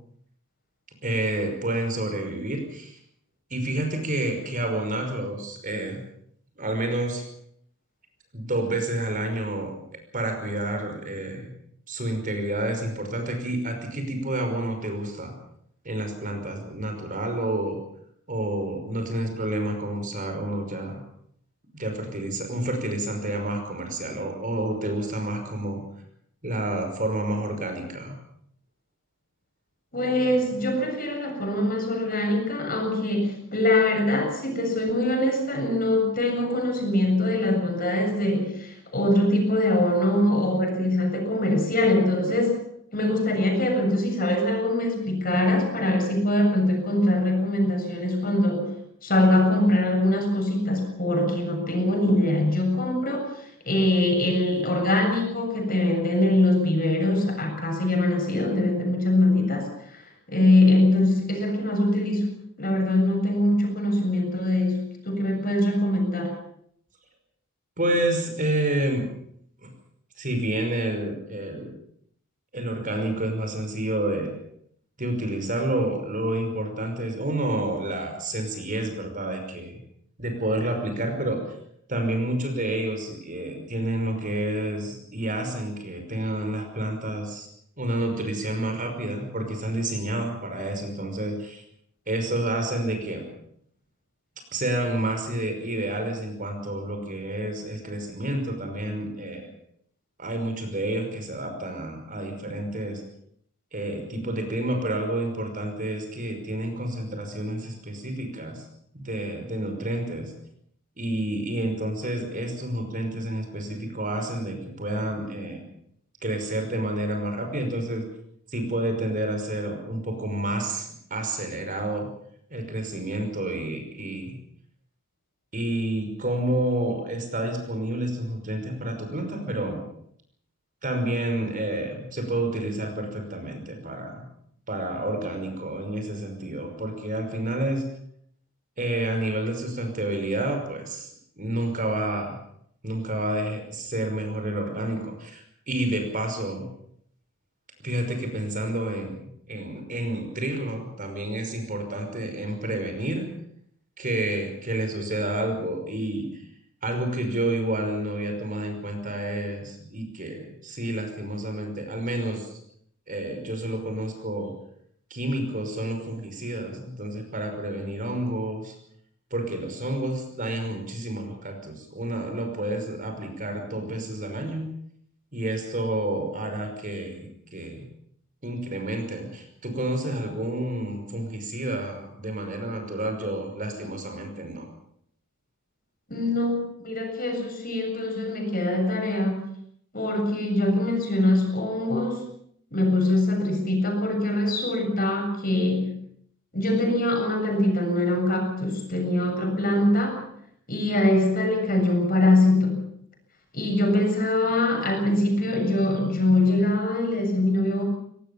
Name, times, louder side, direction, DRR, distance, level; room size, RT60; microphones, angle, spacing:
voice 1, 1.0-3.0 3.5-6.0 6.6-7.2 8.3-9.8 10.1-11.5 11.9-15.3 15.8-17.8 18.3-21.0 21.7-25.8 26.4-28.2 67.8-69.0 69.6-69.7 70.2-71.7 72.5-74.4 75.0-79.8 80.2-81.5 81.9-87.5 87.8-91.6 92.1-93.3 94.5-99.5 100.2-103.0 103.7-108.7 108.9-110.3 111.0-115.7 116.2-118.1 118.5-122.1 122.5-124.4 125.5-129.8 130.8-134.2 134.7-137.8 138.8-141.1 141.4-142.4 142.8-146.7 147.8-153.3 154.0-156.4 156.8-162.6 163.1-164.5 165.1-168.7 169.3-174.6 175.3-177.8 178.4-184.7, right 1 dB, 40° right, 5 dB, 5.6 m, -29 dB
voice 2, 29.9-42.6 42.9-48.7 49.0-60.0 60.3-62.3 62.6-66.3 186.1-189.4 189.9-192.2 192.7-196.0 196.5-200.2 200.7-202.9 203.5-207.8, left 1 dB, 45° left, 3 dB, 7.4 m, -23 dB
22.5 x 19.5 x 7.1 m, 0.67 s
head